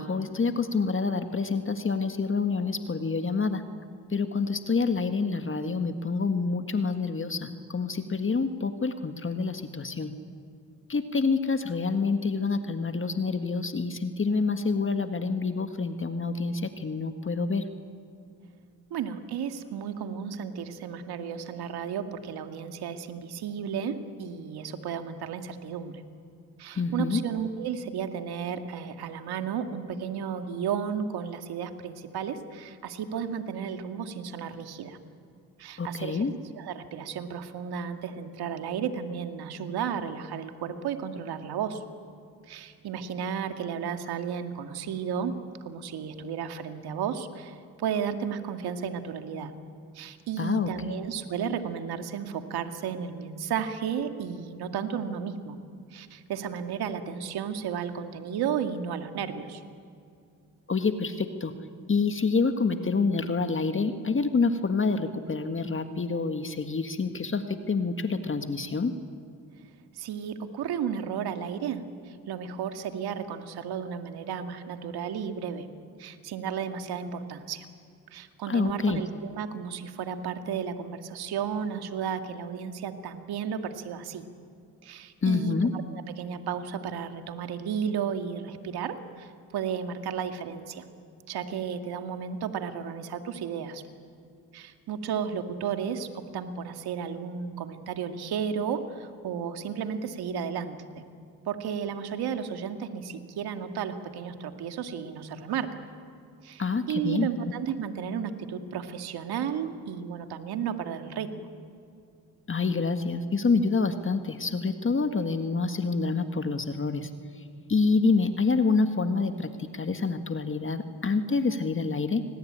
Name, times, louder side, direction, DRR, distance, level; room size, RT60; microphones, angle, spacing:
voice 1, 0.0-3.6 4.1-10.1 10.9-17.6 26.8-27.2 35.8-36.3 50.4-50.7 60.7-61.5 61.9-68.9 78.5-79.0 85.2-85.7 106.6-107.3 112.5-117.1 117.7-122.2, left 4 dB, 30° left, 8 dB, 1.7 m, -27 dB
voice 2, 18.9-26.0 26.6-35.0 35.6-36.3 36.6-41.8 42.5-45.3 45.7-49.5 49.9-55.6 55.9-59.6 69.9-75.7 76.0-77.7 78.1-84.2 84.8-90.8 91.3-93.8 94.5-101.0 101.5-105.9 106.4-111.5, right 7 dB, 70° right, 7 dB, 2.1 m, -33 dB
27.5 x 20.5 x 8.9 m, 2.4 s
supercardioid pair, 60°, 40 cm